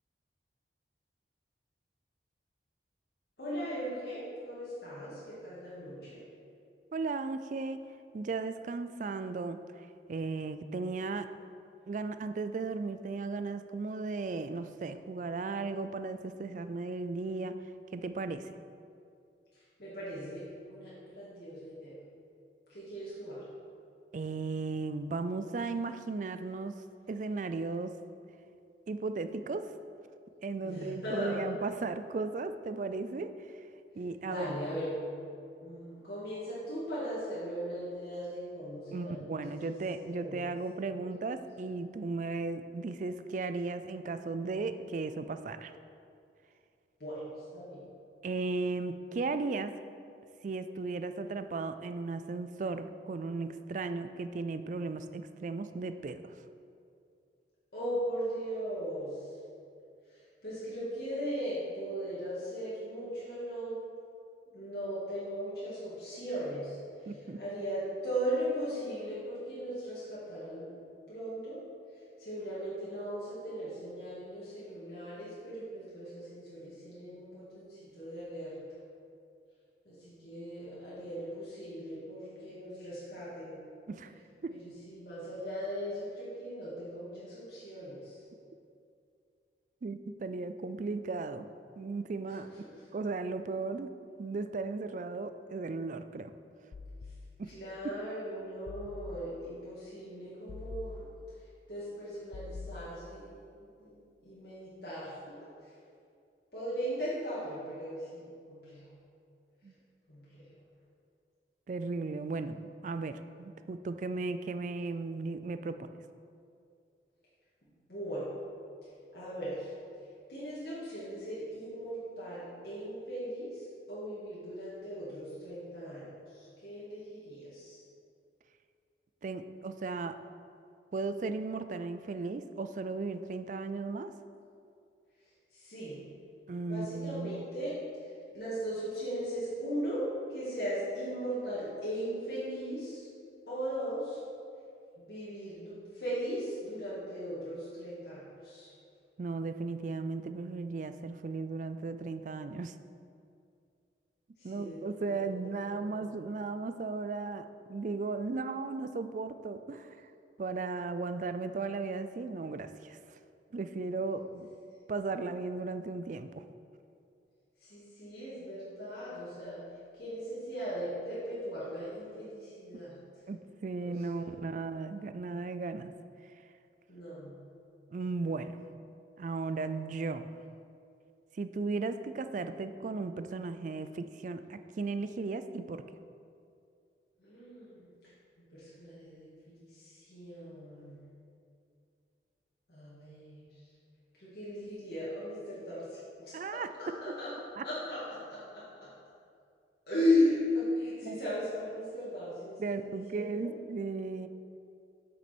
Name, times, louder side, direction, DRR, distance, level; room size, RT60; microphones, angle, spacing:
voice 1, 3.4-6.2 19.5-20.4 20.7-21.9 22.7-23.4 30.6-31.4 34.2-34.9 35.6-39.7 40.1-40.5 47.0-47.8 57.7-59.3 60.1-63.8 64.5-70.7 71.1-71.6 72.2-78.6 79.9-83.6 84.5-88.2 97.5-101.1 101.7-105.1 105.6-105.7 106.5-108.9 110.1-110.5 117.9-118.2 119.1-119.7 120.3-127.8 135.5-136.0 136.6-143.1 143.5-144.2 145.1-148.7 154.4-155.4 155.8-156.1 167.6-169.6 169.9-173.0 173.8-174.4 176.9-177.4 187.2-187.9 188.5-191.0 192.7-193.5 194.2-196.3 196.8-197.3 197.6-198.0 198.3-198.6 199.9-203.5, equal, 60° left, -10 dB, 1.9 m, -38 dB
voice 2, 6.9-7.8 8.1-11.3 11.9-17.6 17.9-18.6 24.1-27.9 28.9-29.7 30.4-33.7 34.0-34.6 38.9-45.7 48.2-49.7 50.4-56.3 67.1-67.4 83.9-84.1 84.4-84.5 89.8-91.5 91.8-92.5 92.9-93.9 94.2-96.3 97.4-97.5 109.6-109.7 111.7-115.9 129.2-130.2 130.9-134.1 136.5-137.5 149.2-152.8 154.4-160.1 160.4-163.0 163.5-164.5 164.9-166.4 173.3-175.9 177.9-178.6 179.2-180.4 181.3-185.8 196.3-196.7 197.6-197.7 201.0-201.2 202.6-204.3, right 3 dB, 45° right, 10 dB, 0.3 m, -36 dB
sound 1, 96.7-97.7 98.7-99.6 100.5-101.6 102.3-103.4, left 3 dB, 85° left, 0.4 m, -46 dB
7.9 x 6.3 x 4.4 m, 2.4 s
head